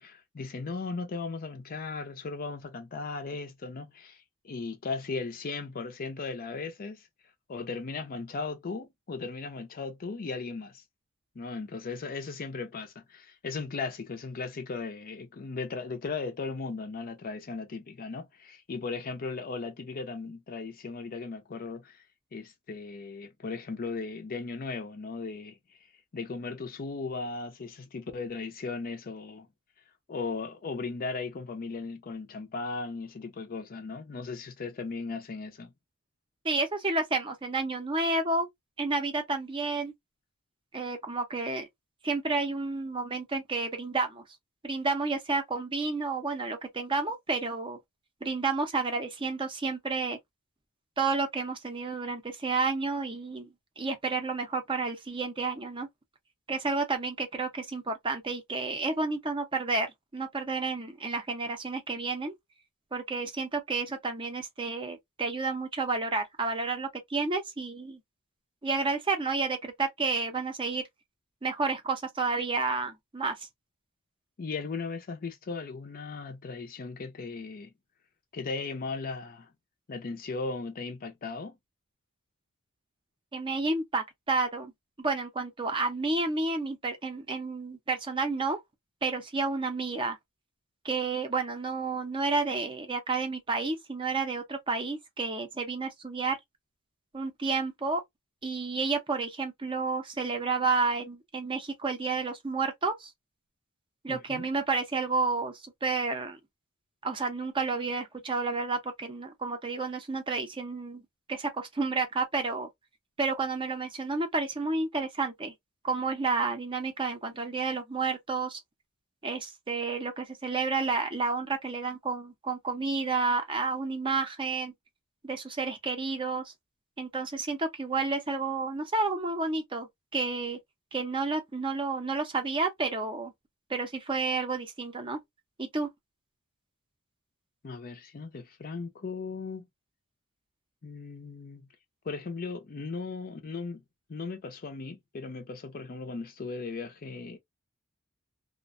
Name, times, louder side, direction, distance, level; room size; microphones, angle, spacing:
voice 1, 0.0-7.1 7.5-10.8 11.4-22.0 22.3-25.6 26.1-29.5 30.1-35.7 74.4-77.7 78.3-79.5 79.9-81.6 104.1-104.4 137.6-139.7 140.8-141.6 142.0-143.8 144.1-147.4, left 4 dB, 40° left, 0.5 m, -37 dB
voice 2, 36.4-38.5 38.8-39.9 40.7-41.7 42.0-44.2 44.6-47.8 48.2-50.2 51.0-53.5 53.8-55.9 56.5-59.9 60.1-62.3 62.9-68.0 68.6-70.8 71.4-73.4 83.3-84.7 85.0-88.6 89.0-90.2 90.8-96.4 97.1-98.0 98.4-103.1 104.0-106.4 107.0-111.0 111.3-112.7 113.2-115.5 115.8-118.6 119.2-124.7 125.2-126.5 127.0-130.6 130.9-133.3 133.7-135.2 135.6-135.9, right 3 dB, 25° right, 0.5 m, -30 dB
2.4 x 2.1 x 2.5 m
head